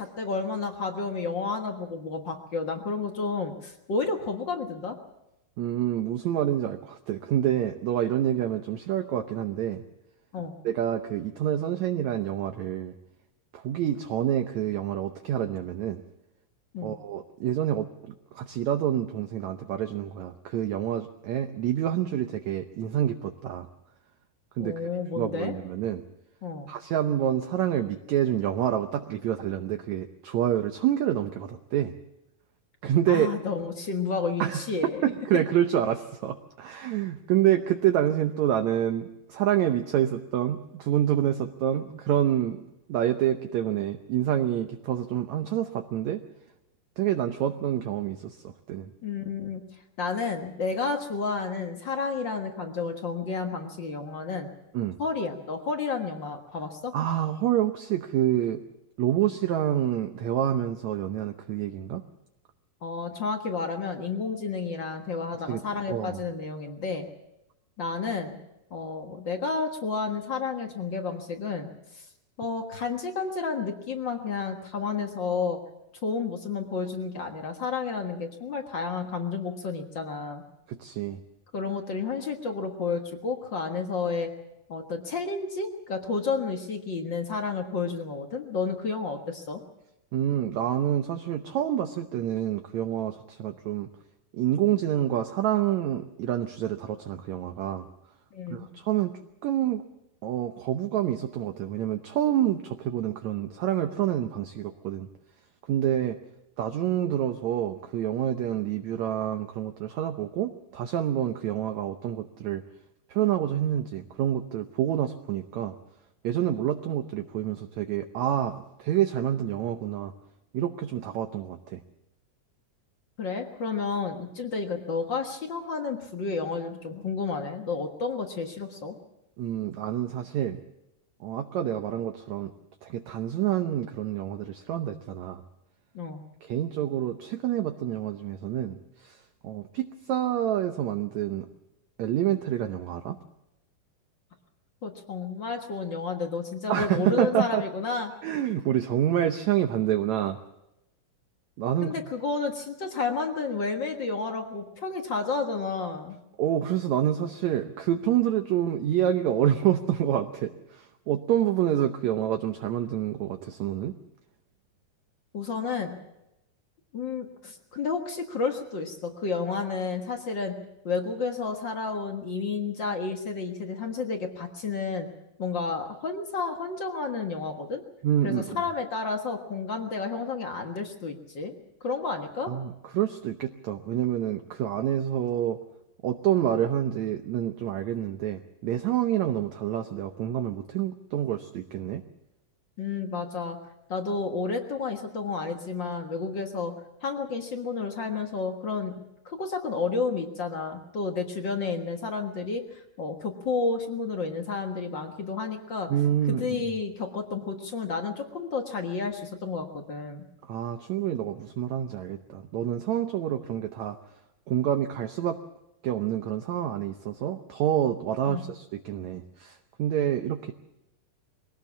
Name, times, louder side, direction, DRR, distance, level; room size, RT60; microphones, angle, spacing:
voice 1, 0.0-5.0 10.3-10.5 16.7-17.0 24.6-25.5 26.4-26.7 33.1-35.1 49.0-49.6 50.0-54.5 55.0-56.9 62.8-67.1 67.8-68.4 68.7-72.0 72.4-75.6 76.0-80.4 81.5-84.3 84.7-89.6 98.3-98.7 123.2-129.0 135.9-136.2 144.8-148.1 151.8-156.2 165.3-165.9 166.9-170.5 170.8-175.1 175.4-177.8 178.2-181.5 181.8-182.5 192.8-193.6 193.9-196.7 197.0-198.9 199.2-205.9 206.3-210.2 218.3-218.4, left 4 dB, 45° left, 4 dB, 1.7 m, -31 dB
voice 2, 5.6-9.8 10.6-12.9 13.5-16.0 16.8-23.7 24.6-24.8 25.2-26.0 26.7-31.9 32.8-33.3 34.4-34.7 35.0-42.6 42.9-46.2 47.0-48.9 54.7-55.0 56.9-58.6 59.0-62.0 65.5-65.6 65.9-66.2 80.7-81.2 90.1-93.9 94.3-97.9 98.5-99.8 100.2-105.1 105.7-106.2 106.6-112.6 113.1-115.7 116.2-120.1 120.5-121.8 129.4-130.6 131.2-132.5 132.8-135.4 136.4-139.2 139.4-141.5 142.0-143.2 146.7-147.6 148.2-150.4 151.6-151.9 156.4-164.0 178.0-178.6 182.5-185.6 186.0-192.0 205.9-206.7 210.5-214.0 214.5-215.4 215.8-220.5, right 11 dB, 70° right, 7 dB, 1.9 m, -27 dB
23.0 x 18.0 x 7.2 m, 0.89 s
omnidirectional pair, 3.9 m